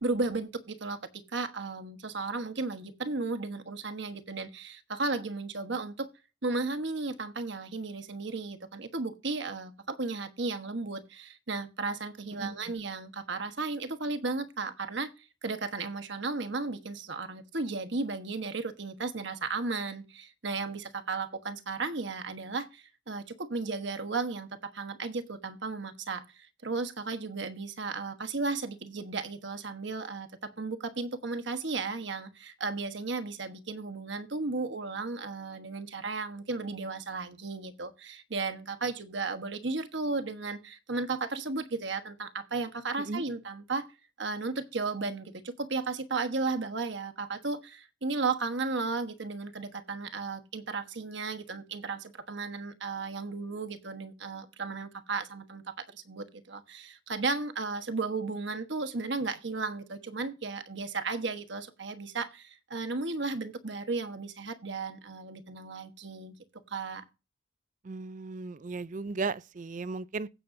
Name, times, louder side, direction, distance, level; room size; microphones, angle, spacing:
voice 1, 0.0-6.1 6.4-43.9 44.2-66.3 66.7-67.0, right 3 dB, 60° right, 1.2 m, -34 dB
voice 2, 67.8-70.3, right 3 dB, 40° right, 0.4 m, -35 dB
16.0 x 7.0 x 2.7 m
head